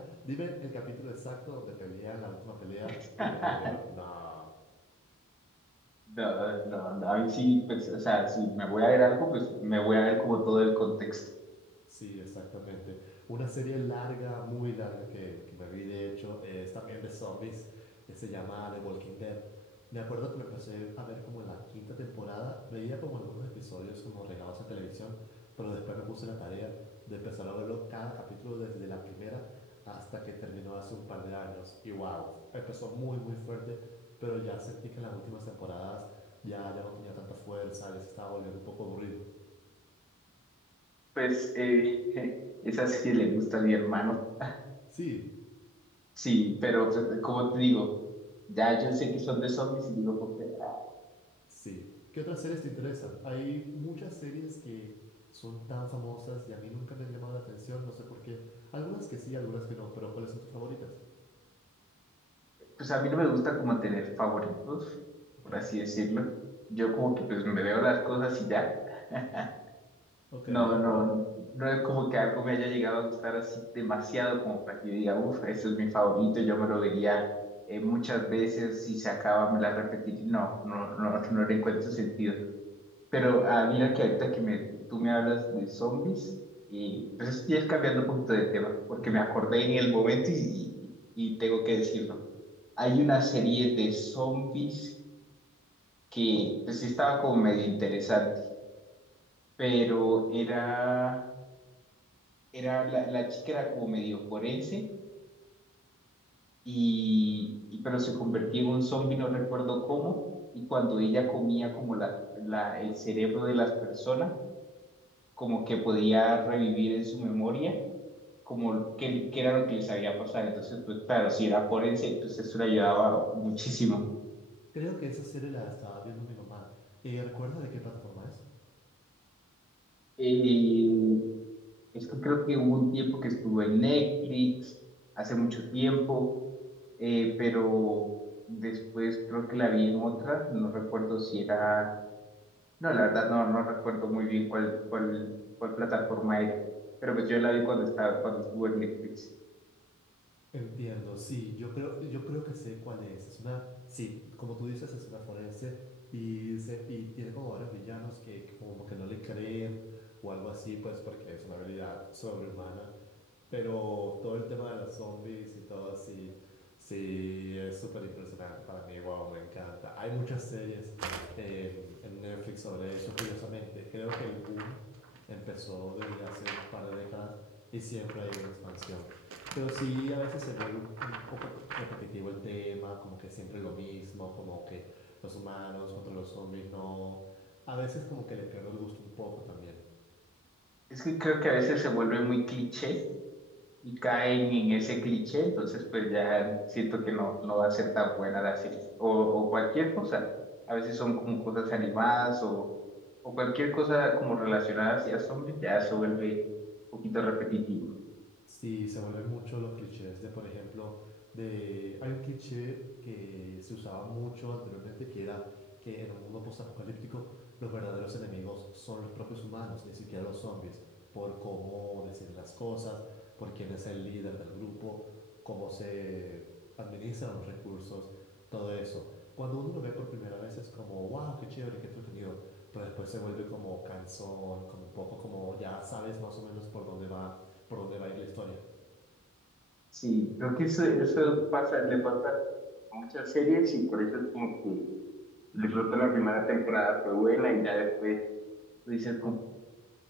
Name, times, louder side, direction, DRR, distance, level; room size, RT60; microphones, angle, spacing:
voice 1, 0.0-4.5 11.9-19.6 19.9-39.2 44.9-45.2 51.5-51.9 52.1-54.9 55.3-61.0 65.5-65.7 70.3-70.8 89.0-89.2 124.7-128.4 150.5-155.7 156.1-163.1 163.5-170.9 171.4-174.8 175.3-177.3 177.7-189.8 208.5-220.8 221.1-226.4 226.8-238.6, left 1 dB, 30° left, 1 dB, 0.7 m, -40 dB
voice 2, 3.2-3.6 6.1-11.2 41.2-42.3 42.6-44.5 46.2-47.9 48.5-50.8 62.8-64.8 65.4-66.2 66.7-69.5 70.5-71.2 71.5-77.2 77.7-82.3 83.1-86.3 86.7-90.7 91.2-92.2 92.8-94.9 96.1-98.3 99.6-101.2 102.5-104.8 106.6-110.1 110.7-114.3 115.4-117.7 118.5-124.0 130.2-131.2 131.9-134.7 135.2-136.3 137.0-138.1 138.5-141.9 142.8-145.3 145.6-146.5 147.0-148.9 149.2-149.3 190.9-193.0 193.8-198.7 199.0-200.2 200.7-202.6 203.2-206.3 207.0-207.9 239.9-242.3 242.9-244.8 245.5-248.1 248.9-249.3, right 1 dB, 5° left, 0 dB, 1.4 m, -29 dB
sound 1, 171.0-171.5 171.9-172.3 172.9-173.4 174.1-175.2 175.9-177.1 178.1-182.0, right 5 dB, 65° right, 0.7 m, -44 dB
9.3 x 7.5 x 2.9 m, 1.2 s
head